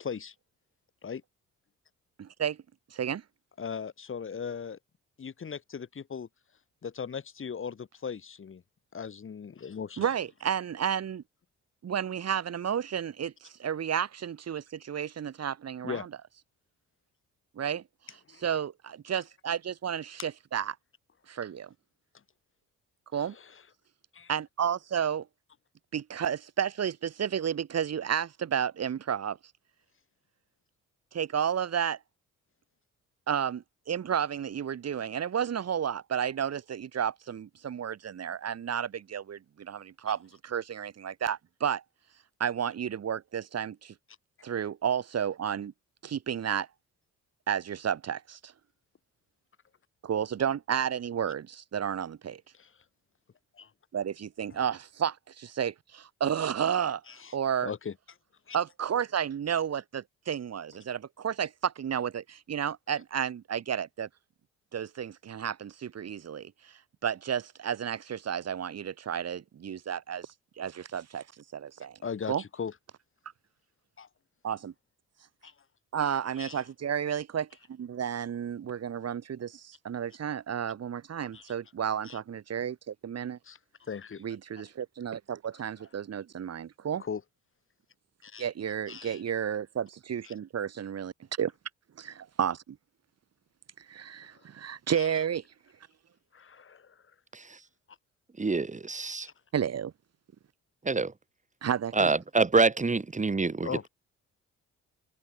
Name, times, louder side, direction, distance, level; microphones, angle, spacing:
voice 1, 2.2-2.6 2.9-3.2 10.0-11.2 11.8-16.1 17.5-17.8 18.4-20.8 21.3-21.7 23.1-23.3 24.3-25.3 25.9-29.4 31.1-32.0 33.3-41.8 42.4-43.9 44.4-45.7 46.0-46.7 47.5-48.5 50.0-52.4 53.9-57.0 57.3-57.7 58.5-64.1 64.7-66.7 67.0-70.3 70.6-71.3 71.5-72.0 72.3-72.4 74.4-74.7 75.9-83.4 84.2-87.0 88.4-91.1 91.4-91.5 92.0-92.8 93.8-95.4 99.5-99.9 101.6-102.1, right 8 dB, 55° right, 6.4 m, -32 dB
voice 2, 3.6-4.8 5.2-6.3 6.8-8.6 8.9-10.0 15.8-16.1 18.3-18.4 23.1-23.6 24.1-24.3 40.1-40.2 52.5-52.7 53.5-53.7 57.1-57.4 57.6-57.9 58.5-58.6 72.0-72.7 74.0-74.1 75.4-75.5 76.4-76.6 81.3-81.5 82.0-82.2 83.4-84.2 87.0-87.2 88.2-88.5 88.9-89.2 90.3-90.4 94.3-94.4 94.9-95.1 96.3-97.0 103.6-103.9, left 6 dB, 45° left, 3.8 m, -38 dB
voice 3, 98.4-99.3 100.8-101.1 101.9-103.7, right 3 dB, 25° right, 3.8 m, -26 dB
cardioid pair, 90°, 30 cm